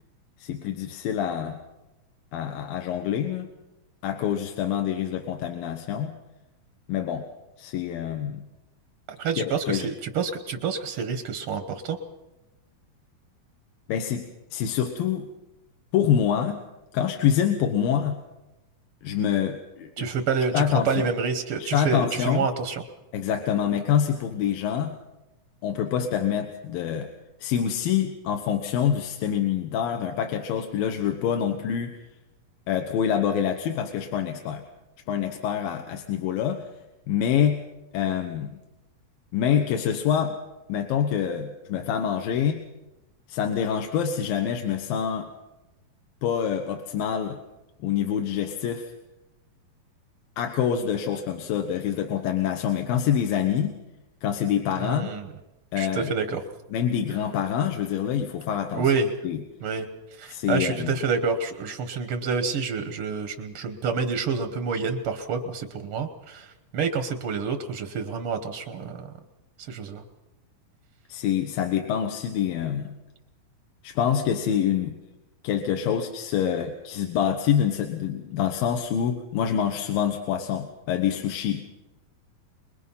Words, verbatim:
c'est plus difficile à, à, à jongler, là, à cause justement des risques de contamination. Mais bon, c'est... euh, Après, tu penses que c'est, tu penses que, tu penses que ces risques sont importants? ben c'est c'est surtout pour moi, quand je cuisine pour moi, je me Tu fais pas je les, fais tu prends pas les attention. mêmes risques, Je tu fais fais, tu fais moins attention, attention. exactement. Mais quand c'est pour des gens, on peut pas se permettre de. C'est aussi en fonction du système immunitaire, d'un paquet de choses. Puis là, je veux pas non plus euh, trop élaborer là-dessus parce que je suis pas un expert. Je suis pas un expert à, à ce niveau-là. Mais, euh, mais que ce soit, mettons que je me fais à manger, ça me dérange pas si jamais je me sens pas euh, optimal au niveau digestif à cause de choses comme ça, de risques de contamination. Mais quand c'est des amis, quand c'est des parents, Hmm, je suis tout à euh, fait d'accord. même des grands-parents, je veux dire là, il faut faire attention. Oui, C'est, oui. Ah, c'est, je suis tout euh, à fait d'accord. Je, je fonctionne comme ça aussi. Je, je, je, je me permets des choses un peu moyennes parfois quand c'est pour moi. Mais quand c'est pour les autres, je fais vraiment attention à ces choses-là. c'est, ça dépend aussi des. euh, je pense que c'est une quelque chose qui se qui se bâtit d'une cer- dans le sens où moi je mange souvent du poisson, euh, des sushis.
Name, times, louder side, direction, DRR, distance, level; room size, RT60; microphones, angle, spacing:
voice 1, 0.4-1.6 2.3-3.5 4.0-6.2 6.9-7.3 7.6-8.4 9.4-9.9 13.9-15.3 15.9-16.6 16.9-18.2 19.0-20.1 20.5-21.1 21.6-22.5 23.1-25.0 25.6-27.1 27.4-32.0 32.7-34.6 35.1-36.7 37.1-37.6 37.9-38.5 39.3-40.4 40.7-42.7 43.3-45.3 46.2-47.4 47.8-48.9 50.4-53.8 54.2-55.1 55.7-56.1 56.7-58.9 59.2-59.4 60.3-60.9 71.1-73.0 73.8-75.0 75.4-81.6, left 9 dB, 75° left, 6 dB, 2.8 m, -26 dB
voice 2, 9.2-12.0 20.0-22.8 54.8-55.3 55.8-56.4 58.7-59.1 59.6-59.9 60.1-66.5 66.7-69.1 69.7-70.0, right 5 dB, 65° right, 7 dB, 1.3 m, -28 dB
25.0 x 21.5 x 5.6 m, 0.99 s
omnidirectional pair, 4.2 m